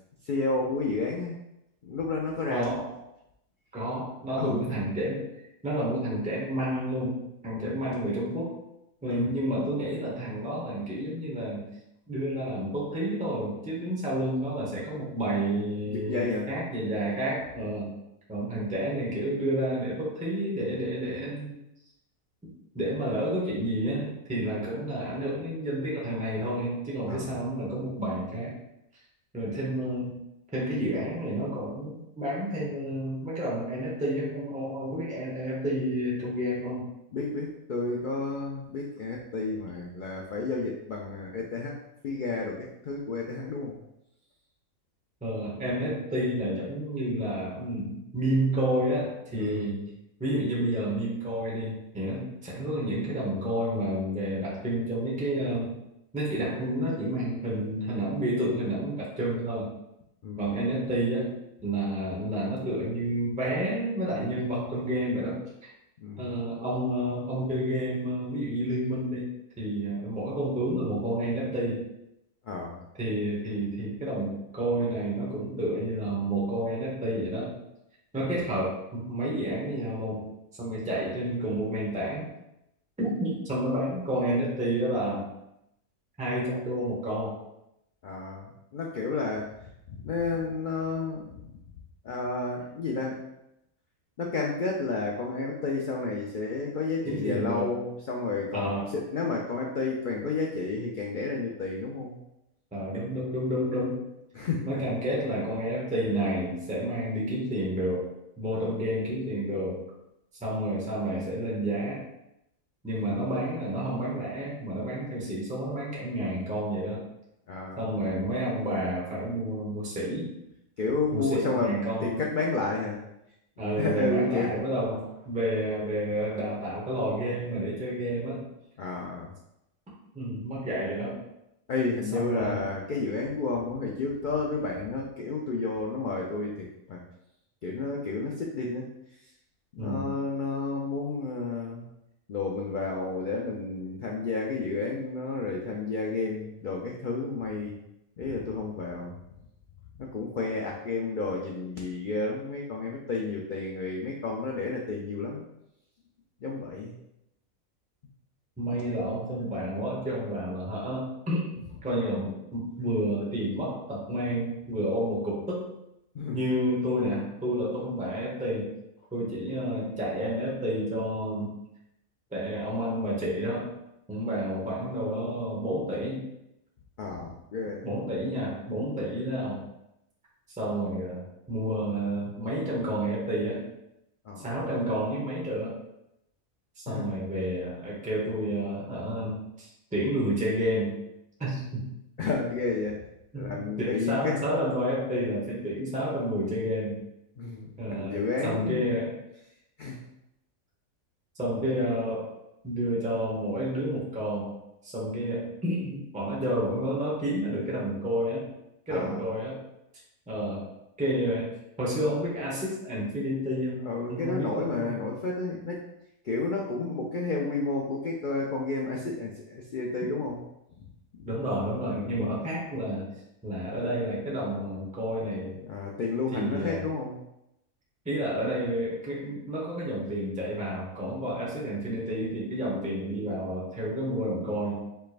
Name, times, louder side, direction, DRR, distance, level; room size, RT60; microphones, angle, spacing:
voice 1, 0.2-1.4 1.8-2.8 4.4-4.7 7.5-7.7 9.1-9.3 15.9-16.5 27.1-27.4 37.1-41.7 42.0-43.8 49.4-49.8 60.2-60.5 66.0-66.3 72.5-72.8 78.3-78.4 88.0-89.5 89.9-91.5 92.0-93.2 94.2-102.2 104.3-104.8 108.5-108.7 117.5-117.9 120.8-123.0 123.8-124.5 128.8-129.3 131.7-137.0 137.6-138.9 139.8-141.8 142.3-147.8 148.2-149.1 150.0-155.4 156.4-156.9 166.1-166.4 177.0-177.8 184.3-184.5 186.9-187.1 192.2-193.0 193.3-194.4 197.4-198.9 199.8-200.0 208.9-209.3 213.8-215.8 216.2-220.4 221.9-222.3 225.5-227.2, left 3 dB, 85° left, -1 dB, 0.4 m, -31 dB
voice 2, 2.5-2.9 3.7-5.3 5.6-8.6 9.0-11.6 12.1-17.9 18.3-21.6 22.7-28.5 29.3-30.1 30.5-36.9 45.2-49.8 50.2-55.8 56.1-59.7 60.4-61.3 61.6-65.4 66.2-71.9 73.0-77.6 78.1-80.3 80.6-82.3 83.0-85.3 86.2-87.4 97.0-97.7 98.5-98.9 102.7-104.1 104.6-108.1 108.4-109.8 110.4-112.0 112.8-117.0 117.8-120.3 121.1-122.1 123.6-128.5 130.1-131.2 132.1-132.6 139.8-140.1 158.6-161.5 161.8-165.7 166.3-168.7 169.1-171.5 172.3-173.7 174.1-176.3 177.8-179.6 180.6-183.6 184.4-185.7 186.9-190.9 191.4-191.9 193.3-197.0 197.8-198.2 198.4-199.2 201.4-202.3 202.6-204.5 204.8-208.5 208.9-209.6 210.3-210.7 211.0-211.5 211.8-215.0 221.2-223.1 223.4-225.5 226.3-226.9 228.0-234.8, right 1 dB, 5° right, -5 dB, 0.8 m, -30 dB
4.4 x 3.2 x 2.5 m, 0.83 s
omnidirectional pair, 1.5 m